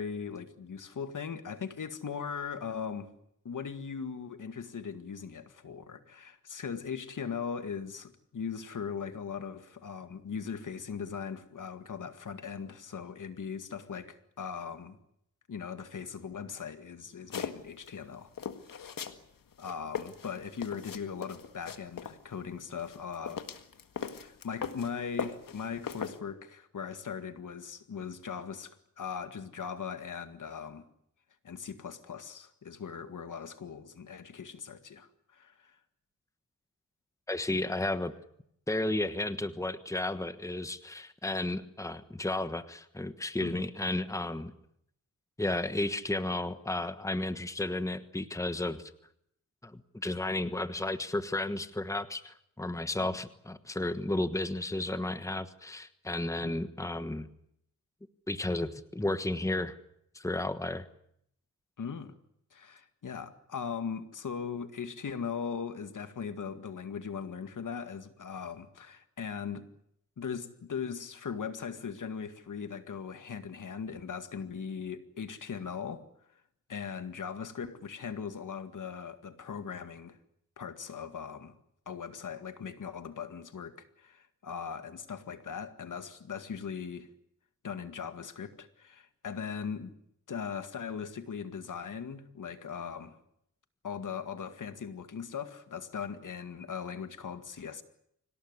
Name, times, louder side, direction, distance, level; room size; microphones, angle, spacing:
voice 1, 0.0-3.1 3.4-15.0 15.5-18.3 18.8-19.0 19.6-23.5 24.1-30.9 31.4-35.8 43.4-43.6 53.0-53.1 56.4-56.5 61.8-62.1 62.5-69.7 70.2-76.0 76.7-80.2 80.6-81.5 81.9-87.1 87.6-89.9 90.3-93.2 93.8-97.8, left 6 dB, 65° left, 2.0 m, -39 dB
sound 1, 17.3-17.9 18.4-19.2 19.5-22.2 22.8-24.9 25.2-26.2, left 7 dB, 85° left, 1.8 m, -39 dB
voice 2, 37.3-38.1 38.7-44.5 45.4-48.9 49.6-57.3 58.3-59.8 60.1-60.9, left 2 dB, 10° left, 1.3 m, -33 dB
25.5 x 18.0 x 9.7 m
wide cardioid pair, 100°, 33 cm